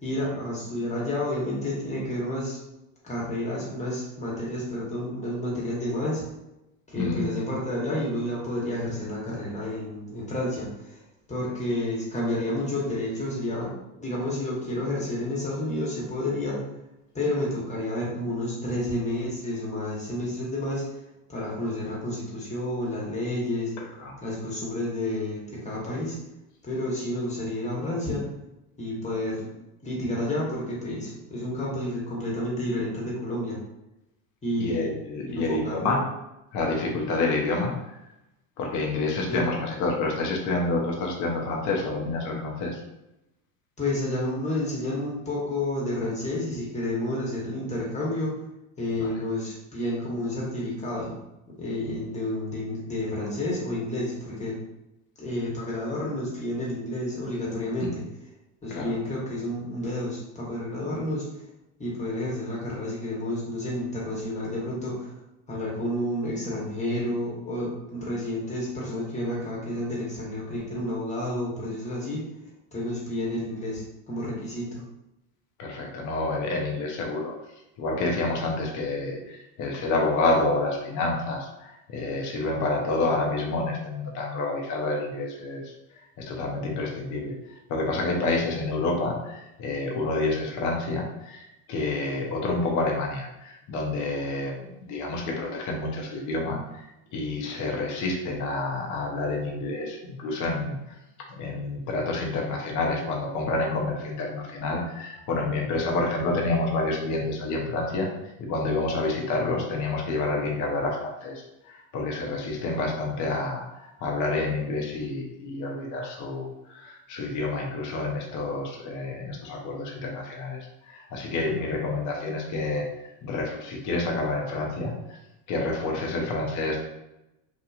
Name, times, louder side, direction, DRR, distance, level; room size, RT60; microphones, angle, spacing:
voice 1, 0.0-2.6 3.0-6.2 6.9-11.0 11.3-13.7 14.0-16.6 17.1-20.8 21.3-23.7 24.2-26.2 26.6-28.2 28.8-29.5 29.8-33.6 34.4-34.9 35.3-36.0 39.3-39.5 43.8-48.4 48.8-51.1 51.6-54.6 55.2-58.0 58.6-61.3 61.8-65.1 65.5-72.3 72.7-74.8, left 1 dB, 15° left, -5 dB, 1.2 m, -30 dB
voice 2, 34.6-36.0 36.5-37.9 38.6-42.8 49.0-49.1 58.7-58.9 75.6-77.3 77.8-85.7 86.2-87.3 87.7-100.8 101.4-108.1 108.4-122.9 123.2-125.2 125.5-126.8, left 2 dB, 40° left, 0 dB, 0.7 m, -28 dB
2.9 x 2.4 x 2.4 m, 0.92 s
supercardioid pair, 105°, 45 cm